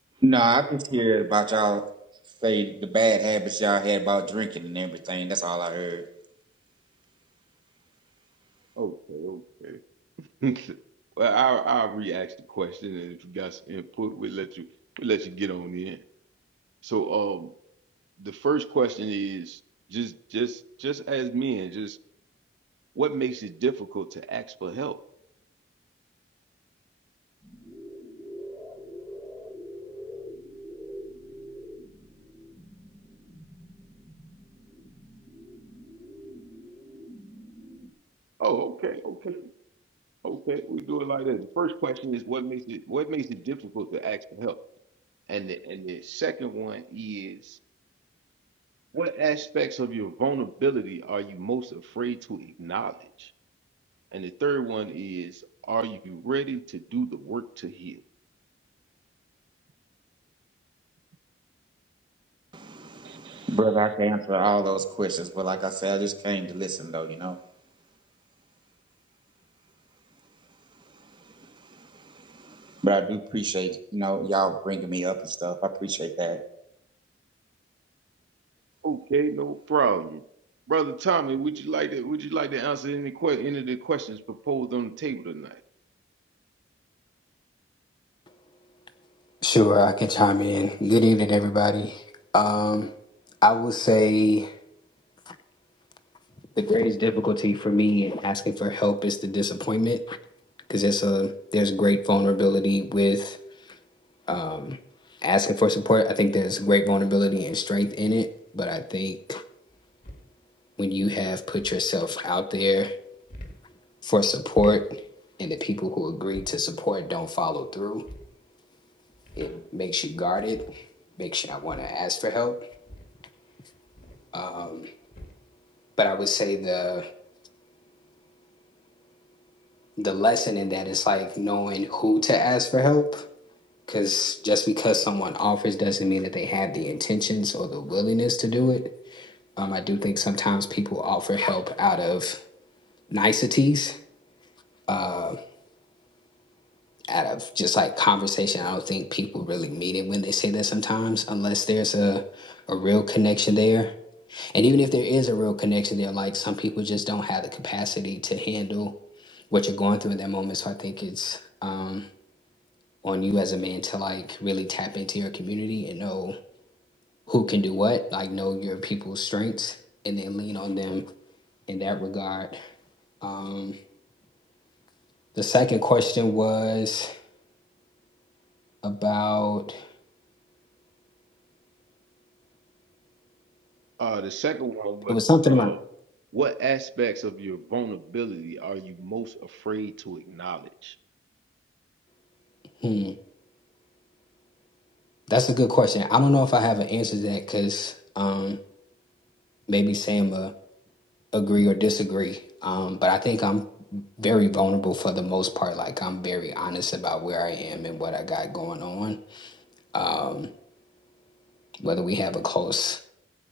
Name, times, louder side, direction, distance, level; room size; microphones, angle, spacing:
voice 1, 0.2-1.8 2.4-6.0 62.5-67.4 71.9-76.4, right 2 dB, 25° right, 0.9 m, -26 dB
voice 2, 8.8-9.8 10.2-10.8 11.2-14.7 15.0-16.0 16.8-17.5 18.2-19.6 19.9-22.0 23.0-25.0 38.4-39.5 40.2-44.6 45.3-47.6 48.9-53.3 54.1-58.0 63.0-63.5 78.8-80.2 80.7-85.6 184.0-185.2 185.4-185.8 186.3-191.0, right 5 dB, 80° right, 0.4 m, -29 dB
sound 1, 27.4-37.9, equal, 10° left, 1.3 m, -44 dB
voice 3, 89.4-92.0 92.3-92.9 93.4-94.6 95.3-95.4 96.6-100.2 100.7-103.4 104.3-104.8 105.2-109.4 110.8-113.0 114.0-115.0 115.4-118.1 119.4-120.8 121.2-122.6 124.3-124.9 126.0-127.1 130.0-133.3 133.9-142.4 143.1-144.0 144.9-145.4 147.1-153.9 154.3-158.9 159.2-162.1 163.0-166.4 167.3-169.8 170.0-171.0 171.7-172.7 173.2-173.8 175.4-177.2 178.8-179.9 185.1-185.7 192.8-193.2 195.3-198.6 199.7-200.5 201.3-203.6 203.9-209.6 209.9-210.5 211.8-213.0, left 2 dB, 25° left, 0.6 m, -24 dB
sound 2, 108.4-108.5 109.7-110.3 111.4-111.9 113.2-113.7 114.4-114.9 116.2-116.7 117.9-118.4 119.1-119.6 120.0-120.1 120.3-120.8 121.5-122.0 122.7-124.3 125.0-125.5, equal, 50° left, 2.1 m, -44 dB
16.0 x 8.4 x 4.9 m
head